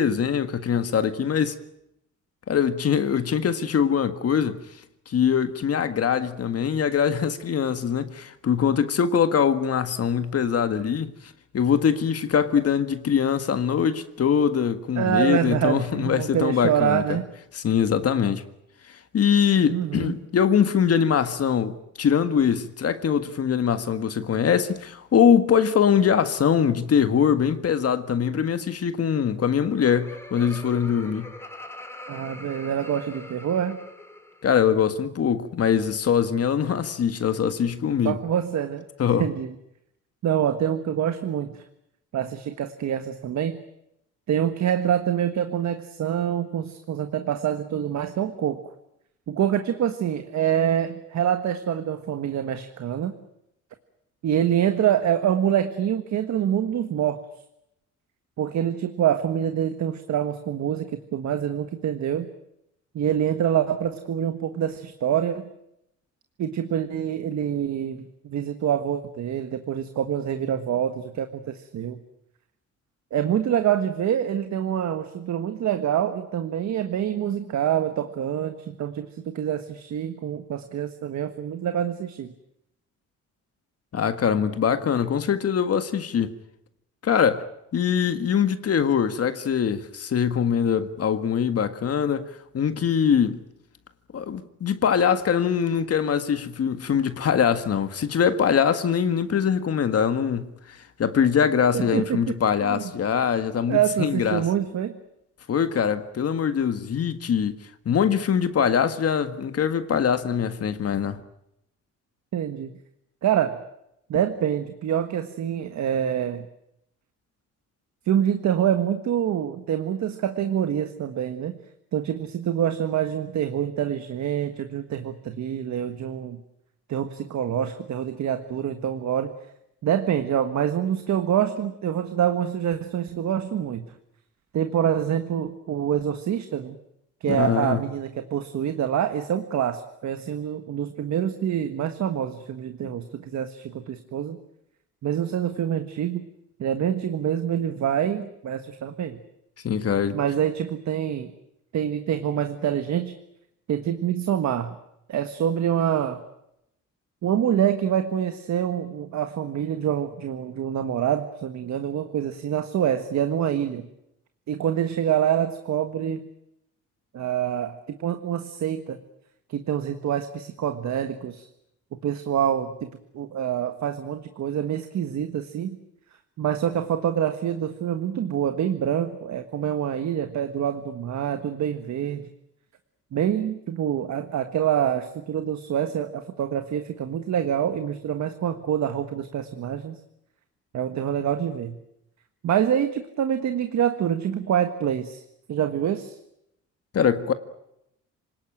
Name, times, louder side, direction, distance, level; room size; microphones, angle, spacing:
voice 1, 0.0-1.6 2.5-4.6 5.1-11.1 11.5-17.0 17.6-18.5 19.1-31.3 34.4-38.2 39.0-39.2 83.9-86.3 87.0-87.4 87.7-92.3 92.5-93.4 94.1-104.4 105.5-107.5 107.9-111.2 137.3-137.8 142.8-142.9 149.6-150.2 196.9-197.3, left 7 dB, 50° left, 1.7 m, -23 dB
voice 2, 15.0-17.2 19.7-20.1 32.1-33.8 38.0-38.8 39.2-39.5 40.2-41.6 42.1-43.6 44.3-48.7 49.3-53.1 54.2-57.2 58.4-62.3 62.9-65.5 66.4-72.0 73.1-82.3 101.7-102.2 102.6-102.8 103.7-104.9 112.3-112.7 113.2-113.6 114.1-116.5 118.1-121.5 121.9-126.4 126.9-129.3 129.8-133.8 134.5-136.8 137.2-144.4 145.0-146.2 146.6-149.2 150.1-151.3 151.7-153.1 153.7-154.7 155.1-156.2 157.2-163.9 164.5-166.2 167.1-169.0 169.5-171.5 172.0-172.9 173.1-175.8 176.4-182.3 183.1-190.0 190.7-191.8 192.4-195.2 195.5-196.2, right 10 dB, 65° right, 1.6 m, -26 dB
Laughter, 29.4-34.5, left 1 dB, 10° left, 3.4 m, -43 dB
27.0 x 19.0 x 9.1 m
cardioid pair, 90°, 30 cm